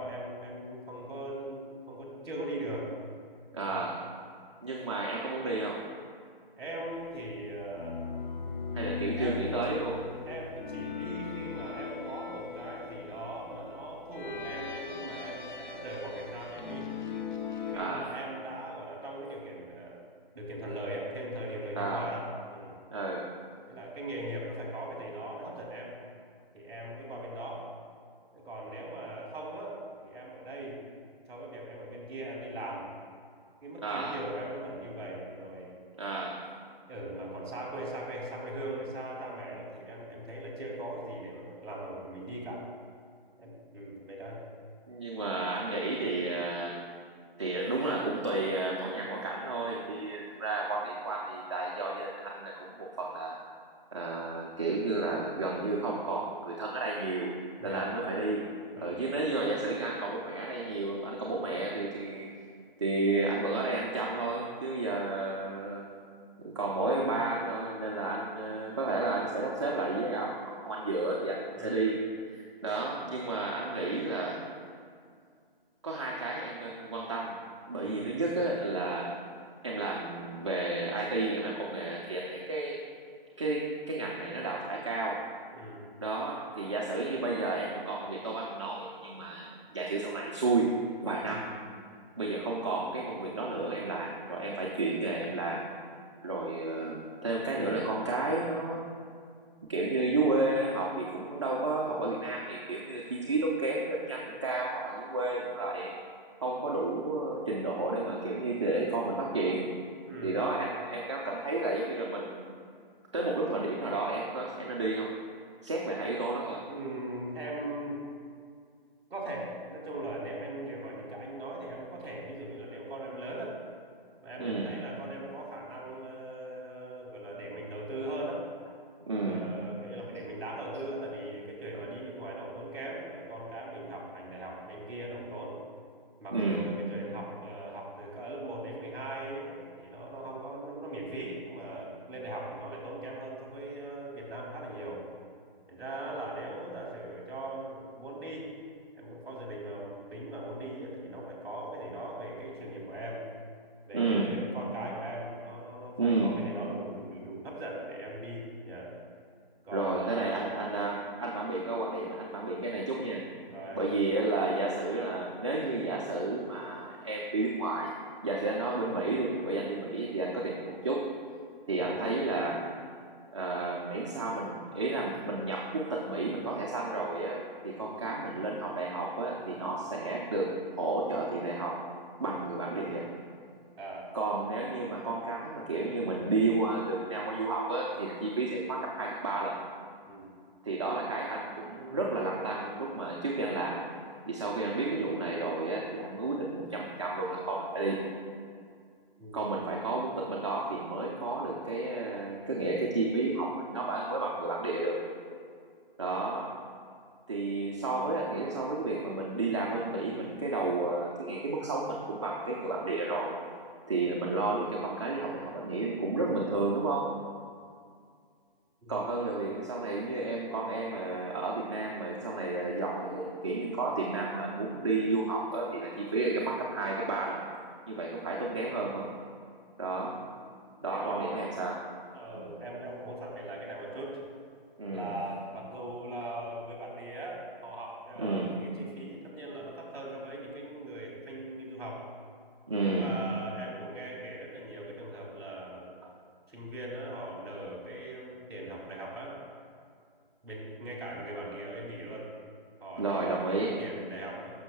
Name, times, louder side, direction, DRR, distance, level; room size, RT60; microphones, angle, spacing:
voice 1, 0.0-2.9 3.6-3.9 6.6-7.9 9.1-9.4 10.2-16.9 17.7-20.0 20.3-22.7 23.7-25.9 26.5-27.7 28.3-29.7 30.0-30.8 31.3-32.8 33.6-35.7 36.9-42.6 43.4-44.4 57.6-57.9 58.7-59.1 71.6-71.9 77.8-78.1 85.5-85.9 91.2-91.5 110.1-110.4 116.7-118.0 119.1-123.5 124.2-128.4 129.2-135.6 136.2-145.0 145.7-148.5 148.9-153.2 153.9-158.9 159.6-160.5 163.5-163.8 171.7-171.9 177.8-178.1 183.8-184.1 190.1-190.3 199.2-199.8 218.8-219.0 230.4-230.5 230.9-231.5 232.1-234.1 234.9-237.3 237.6-242.0 242.8-245.9 246.5-249.3 250.4-252.3 252.8-254.5, right 1 dB, 10° right, -10 dB, 1.4 m, -40 dB
voice 2, 3.5-4.0 4.6-5.8 8.7-10.0 17.7-18.1 21.8-22.1 22.9-23.3 33.8-34.1 36.0-36.4 44.9-46.8 47.4-53.4 53.9-57.4 57.6-58.5 58.8-62.4 62.8-65.9 66.4-72.0 72.3-74.4 75.8-77.4 77.7-79.1 79.6-82.8 83.4-85.2 86.0-91.5 92.2-95.7 96.2-98.9 99.7-106.0 106.4-109.7 110.2-112.6 113.1-115.1 115.6-116.6 124.4-124.8 129.1-129.5 136.3-136.7 153.9-154.4 156.0-156.4 159.7-163.3 163.7-167.9 168.2-171.0 171.7-172.7 173.3-181.7 182.2-183.1 184.1-189.6 190.6-193.9 194.3-198.0 199.3-205.0 206.0-206.6 207.3-213.3 213.9-217.1 218.9-227.4 227.9-229.2 229.8-230.2 230.8-231.8 232.3-232.6 234.8-235.1 238.2-238.5 242.7-243.1 253.0-253.8, right 2 dB, 30° right, -2 dB, 0.5 m, -32 dB
sound 1, 7.7-17.8, left 5 dB, 50° left, 0.7 m, -39 dB
13.5 x 6.2 x 2.3 m, 2.2 s
hypercardioid pair, 160°, 30 cm